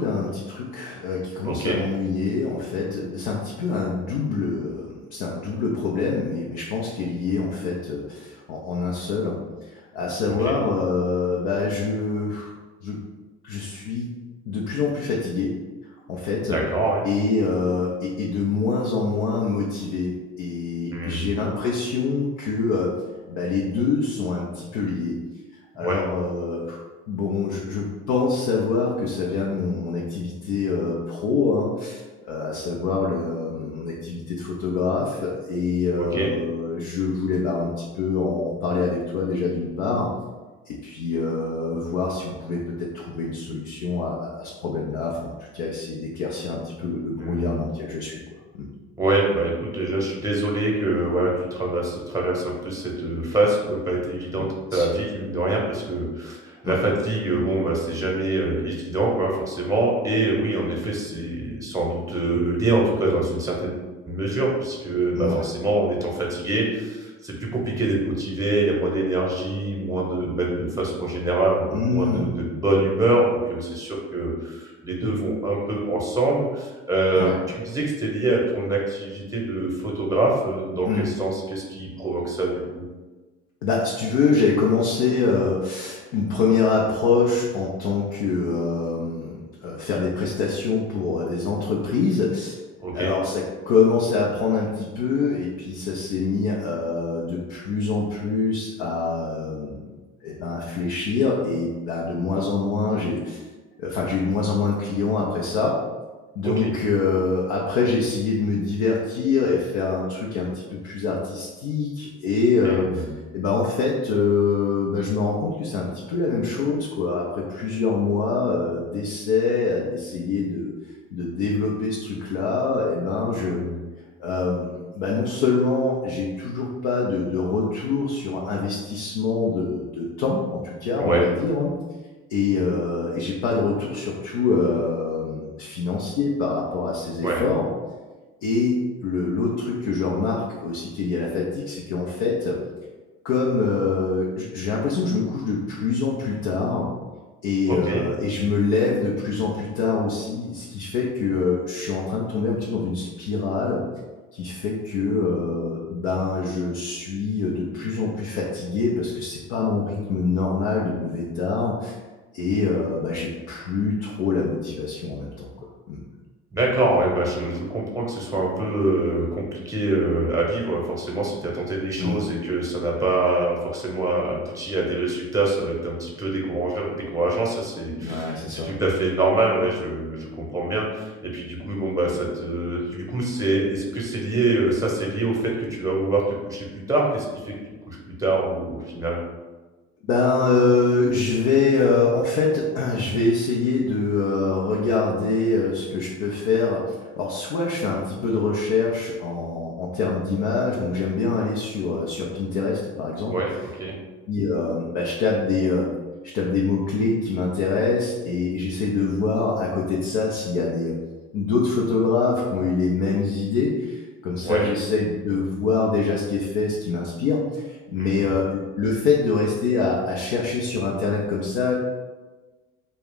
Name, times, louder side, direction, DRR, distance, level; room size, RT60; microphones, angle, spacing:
voice 1, 0.0-12.5 12.8-13.0 13.4-14.1 14.5-15.5 16.1-16.7 17.0-22.9 23.3-25.1 25.8-26.8 27.1-40.1 40.7-48.2 48.5-48.7 54.4-54.8 56.6-56.8 65.1-65.4 71.7-72.2 77.2-77.3 80.8-81.1 83.6-92.5 92.9-100.0 100.2-103.4 103.8-105.7 106.4-113.0 113.3-120.7 121.1-123.6 124.2-131.7 132.3-137.6 138.4-138.8 139.0-142.6 143.2-146.9 147.4-153.8 154.3-162.0 162.3-166.0 172.0-172.3 178.0-178.7 190.0-196.8 197.2-203.3 204.3-205.9 206.3-210.9 211.3-221.7, left 4 dB, 70° left, -3 dB, 0.5 m, -25 dB
voice 2, 1.4-1.8 10.4-10.5 16.5-17.0 20.9-21.3 25.8-26.0 36.0-36.3 47.2-47.6 49.0-82.8 92.8-93.1 106.4-106.7 112.6-113.1 123.3-123.8 131.0-131.2 137.2-137.4 147.7-148.1 166.5-187.6 187.9-189.2 203.3-203.9 214.4-214.6 218.0-218.3, right 2 dB, 10° right, -2 dB, 0.8 m, -25 dB
2.3 x 2.1 x 3.6 m, 1.2 s
hypercardioid pair, 60°, 34 cm